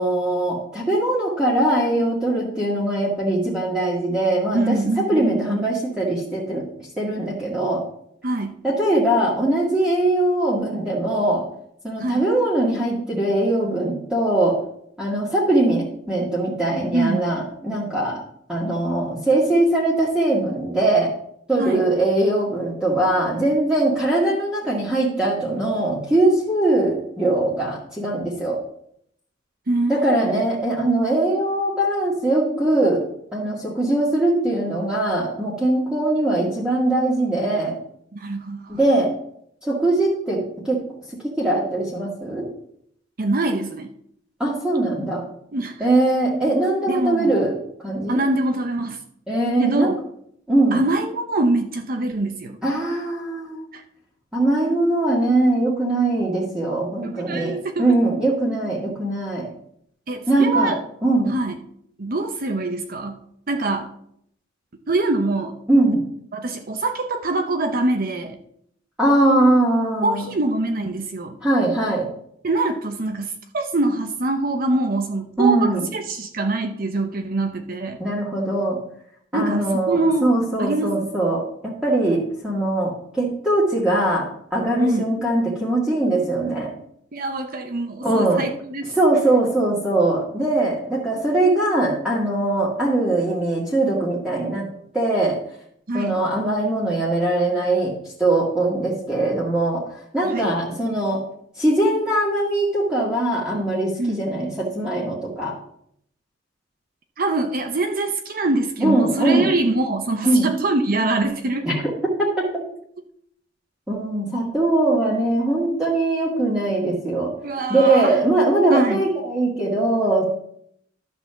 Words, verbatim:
食べ物から栄養を取るっていうのがやっぱり一番大事で、まあ、私サプリメント販売してたりしてて、してるんだけど、はい、例えば同じ栄養分でもその食べ物に入ってる栄養分と、はい、あのサプリメントみたいにあな、うん、なんかあの生成された成分で取る栄養分とは全然体の中に入った後の吸収量が違うんですよ。だからね、あの栄養バランスよくあの食事をするっていうのがもう健康には一番大事で、なるほど。で、食事って結構好き嫌いあったりします？いや、ないですね。あ、そうなんだ。えー、え、何でも食べる感じ？あ、何でも食べます。えー、けど、うん、甘いものをめっちゃ食べるんですよ。ああ、甘いものはね、良くないですよ、本当に。うん、良くない、良くない。え、それは、うん、はい。どうすればいいですか？なんか、というのも、うん、私、お酒とタバコがダメで、ああ、コーヒーも飲めないんですよ。はいはい。ってなると、そのなんかストレスの発散法がもう、その、糖分摂取しかないっていう状況になってて。なるほど。なんかそこの、そうそうそうそう。やっぱり、その、血糖値が上がる瞬間って気持ちいいんですよね。いや、わかる。もう、そう、最高です。そうそうそうそう。で、だからそれが、あの、ある意味中毒みたいになって、その甘いものやめられない人多いんですけれども、なんか、その、自然な甘みとかはあんまり好きじゃない、さつまいもとか。多分、いや、全然好きなんですけど、うん、それよりも、その砂糖にやられてる。砂糖はね、本当に良くないですよ。で、まあ、まだ若いからいいけど、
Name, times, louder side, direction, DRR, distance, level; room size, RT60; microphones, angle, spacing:
voice 1, 0.0-6.7 7.0-7.8 8.6-11.4 11.8-14.6 15.0-18.2 18.5-21.1 21.5-28.6 29.9-33.0 33.3-37.8 38.7-39.1 39.6-40.8 41.2-42.5 44.4-45.3 45.8-47.5 47.8-48.2 49.3-49.9 50.5-50.8 52.6-53.6 54.3-59.5 60.3-60.7 61.0-61.3 65.7-66.0 69.0-70.3 71.4-72.1 75.4-75.8 78.0-78.8 79.3-84.3 84.5-86.7 88.0-88.4 88.9-94.6 94.9-95.4 95.9-97.9 98.2-99.8 100.1-101.2 101.6-105.5 108.8-109.5 110.2-110.5 111.6-111.7 112.2-112.6 113.9-117.3 117.7-120.2, right 2 dB, 5° right, -6 dB, 2.0 m, -21 dB
voice 2, 4.5-5.6 8.2-8.6 12.0-12.2 16.9-17.3 21.6-21.8 29.7-30.1 38.1-38.8 43.2-43.9 45.5-45.9 46.9-47.3 48.1-49.0 49.6-50.0 50.7-52.6 53.7-53.8 57.0-57.8 60.1-60.8 61.2-61.6 62.0-63.2 63.5-63.9 64.9-65.5 66.3-68.4 70.0-71.4 72.4-78.0 79.3-80.3 80.6-81.1 84.8-85.1 87.1-88.9 95.9-96.1 100.2-100.5 104.0-104.2 107.2-111.7 117.4-118.2 118.7-119.0, right 2 dB, 50° right, 5 dB, 0.8 m, -24 dB
12.0 x 4.2 x 6.9 m, 0.69 s
head